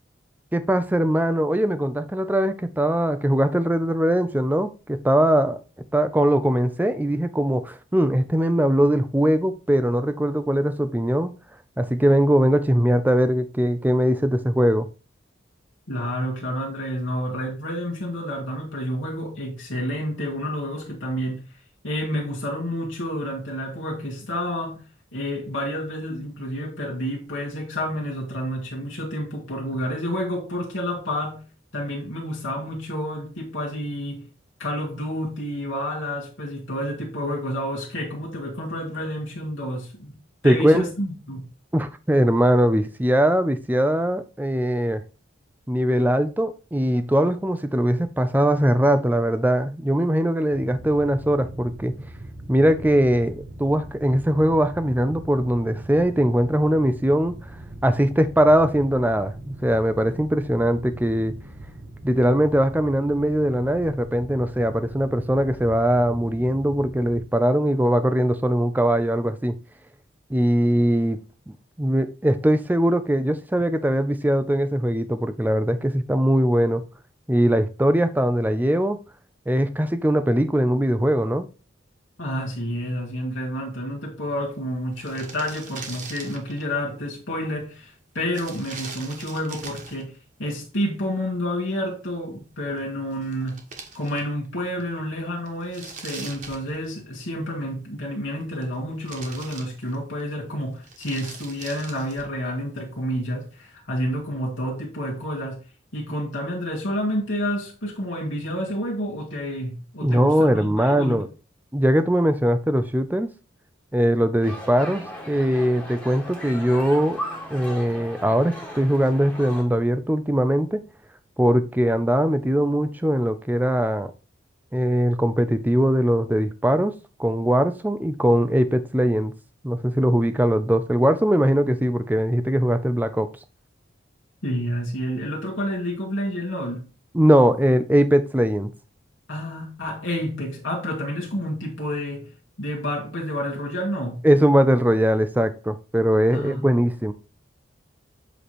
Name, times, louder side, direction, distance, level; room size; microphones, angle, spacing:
voice 1, 0.5-5.6 5.9-11.3 11.8-14.9 40.4-40.9 41.7-45.0 45.7-51.9 52.5-57.4 57.8-61.3 62.0-69.6 70.3-71.2 71.5-76.8 77.3-79.0 79.5-81.5 110.0-111.3 111.7-113.3 113.9-117.2 117.5-120.8 121.4-124.1 124.7-126.9 127.2-129.3 129.6-133.3 137.1-138.7 144.2-147.1, equal, 10° right, 0.4 m, -21 dB
voice 2, 15.9-21.4 21.8-24.8 25.1-31.4 31.7-34.3 34.6-41.4 82.2-93.6 93.9-105.6 105.9-111.2 134.4-136.9 139.3-142.3 142.6-144.2 146.3-146.7, equal, 80° left, 1.8 m, -29 dB
sound 1, 50.5-67.2, right 1 dB, 75° right, 1.9 m, -41 dB
sound 2, 84.5-84.6 84.8-86.7 88.3-90.1 92.8-92.9 93.1-94.5 94.8-94.9 95.5-97.2 98.2-98.8 99.0-100.2 100.7-102.4, right 5 dB, 40° right, 1.3 m, -41 dB
sound 3, 114.4-119.6, equal, 10° left, 1.3 m, -37 dB
7.8 x 3.3 x 4.2 m
head